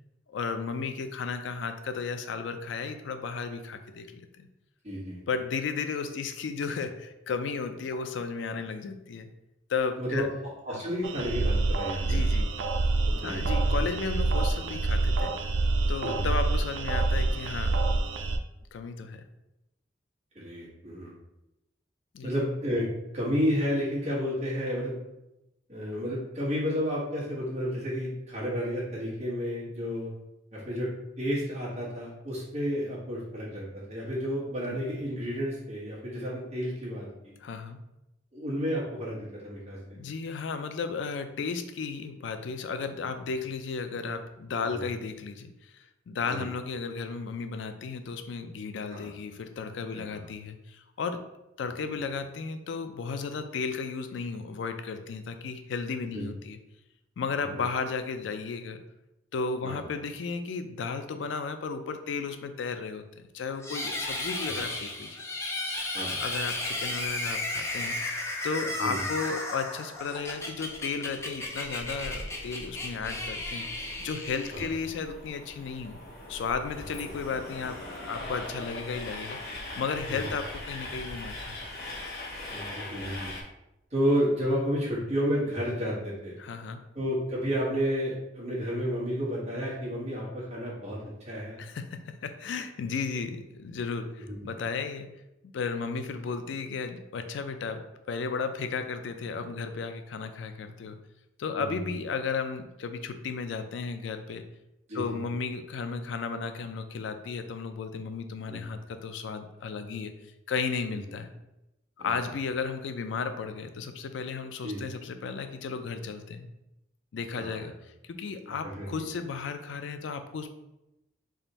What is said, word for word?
और मम्मी के खाना का हाथ का तो यार साल भर खाया ही, थोड़ा बाहर भी खा के देख लेते हैं। बट धीरे-धीरे उस चीज़ की जो है कमी होती है वो समझ में आने लग जाती है। तब घर मतलब हॉ हॉस्टल में भी खाने की बात बताई जी, आपने? जी। हाँ जी, कॉलेज में हम लोग हॉस्टल में ही खाते थे। तो तब आपको समझ में आता है कि हाँ, कमी तो है। ग्रेट। हुँ। जी। मतलब अ, कमी है लेकिन क्या बोलते हैं मतलब अ, मतलब कमी मतलब आप कैसे बोलते हैं मतलब जैसे कि खाना बनाने के तरीके में जो या फिर जो टेस्ट आता था उसमें आपको फ़र्क लगता था या फिर जो बनाने के इंग्रीडिएंट्स थे या फिर जैसे आपने तेल की बात की, हाँ, हाँ। उनमें आपको फ़र्क दिखता था मेरे ख़्याल से? जी, हाँ, मतलब अ, टेस्ट की बात हुई, सो अगर आप देख लीजिए, अगर आप दाल का हुँ, ही देख लीजिए। दाल हम जी। लोग की अगर घर में मम्मी बनाती हैं तो उसमें घी डाल देगी, फिर तड़का भी हाँ, लगाती है, और तड़के भी लगाती हैं तो बहुत ज़्यादा तेल का यूज़ नहीं अवॉइड करती हैं, ताकि हेल्दी भी नहीं जी। होती है। मगर आप हुँ, बाहर जाके जाइएगा, तो वहाँ हाँ, पे देखिए कि दाल तो बना हुआ है पर ऊपर तेल उसमें तैर रहे होते हैं। चाहे वो कोई सब्ज़ी भी अगर आप देख लीजिए। हाँ। अगर आप चिकन वगैरह आप खाते हैं, तो हुँ, आपको अच्छे से पता लगेगा कि जो तेल रहते हैं, इतना ज़्यादा तेल उसमें ऐड करते हैं, जो हेल्थ के हाँ, लिए शायद उतनी अच्छी नहीं हो। स्वाद में तो चलिए कोई बात नहीं, आप आपको अच्छा लगेगा ही लगेगा, मगर हेल्थ जी, आपको कहीं न कहीं वो मायने रखती है। एग्ज़ैक्टली। तो जब आप कभी छुट्टियों में घर जाते थे, हाँ, हाँ। तो कभी आपने अपने घर में मम्मी को बताया कि मम्मी आपका खाना बहुत अच्छा है? जी, जी, ज़रूर हुँ, बताया ही है, पर मम्मी फिर बोलती है कि अच्छा बेटा, पहले बड़ा फेंका करते थे, अब घर पे आके खाना खाया करते हो। तो अभी हुँ, भी अगर हम कभी छुट्टी में जाते हैं घर पे, जी, तो जी। मम्मी घर में खाना बना के हम लोग खिलाती है, तो हम लोग बोलते हैं, मम्मी तुम्हारे हुँ, हाथ का तो स्वाद अलग ही है, कहीं नहीं मिलता है। आज हाँ, भी अगर हम कहीं बीमार पड़ गए, तो सबसे पहले हम सोचते हैं, जी, सबसे पहला कि चलो घर चलते हैं, देखा हाँ, जाएगा। क्योंकि आप खुद डेफ़िनिटली। से बाहर खा रहे हैं, तो आपको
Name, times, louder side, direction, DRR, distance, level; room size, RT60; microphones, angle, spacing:
voice 1, 0.3-4.5 5.3-9.3 9.7-10.3 10.7-10.8 12.0-12.5 13.2-15.4 15.9-17.9 18.7-19.3 22.1-22.3 34.7-34.8 37.4-37.8 39.9-51.2 51.6-56.6 57.2-58.8 59.3-65.2 66.2-67.9 68.4-73.7 74.0-76.0 76.3-79.4 79.8-81.6 86.4-86.8 91.6-95.1 95.4-101.0 101.4-104.4 104.9-110.1 110.5-111.3 112.0-116.5 117.1-117.7 118.0-120.5, left 5 dB, 80° left, 8 dB, 0.4 m, -34 dB
voice 2, 4.8-5.2 7.9-8.0 10.0-10.2 10.6-12.2 13.2-13.7 16.0-16.3 20.3-21.1 22.2-22.9 23.1-24.9 25.7-30.1 30.5-30.9 31.2-37.3 38.3-40.0 44.7-44.8 46.3-46.5 48.9-49.1 49.9-50.2 51.7-51.9 56.1-56.2 59.6-59.8 64.6-64.7 65.9-66.3 68.8-69.0 74.5-74.7 77.3-77.5 80.2-80.3 82.5-83.3 83.9-86.4 86.9-91.6 94.3-94.4 101.5-101.8 104.9-105.2 108.5-108.7 112.0-112.3 114.6-114.8 117.4-117.7 118.4-119.1, equal, 35° right, -7 dB, 1.4 m, -31 dB
sound 1, 11.0-18.4, right 2 dB, 85° right, 0.3 m, -27 dB
sound 2, 63.6-74.9, left 2 dB, 15° left, 0.4 m, -34 dB
Train, 69.9-83.4, left 1 dB, 55° left, 0.7 m, -41 dB
3.6 x 2.5 x 4.0 m, 0.91 s
head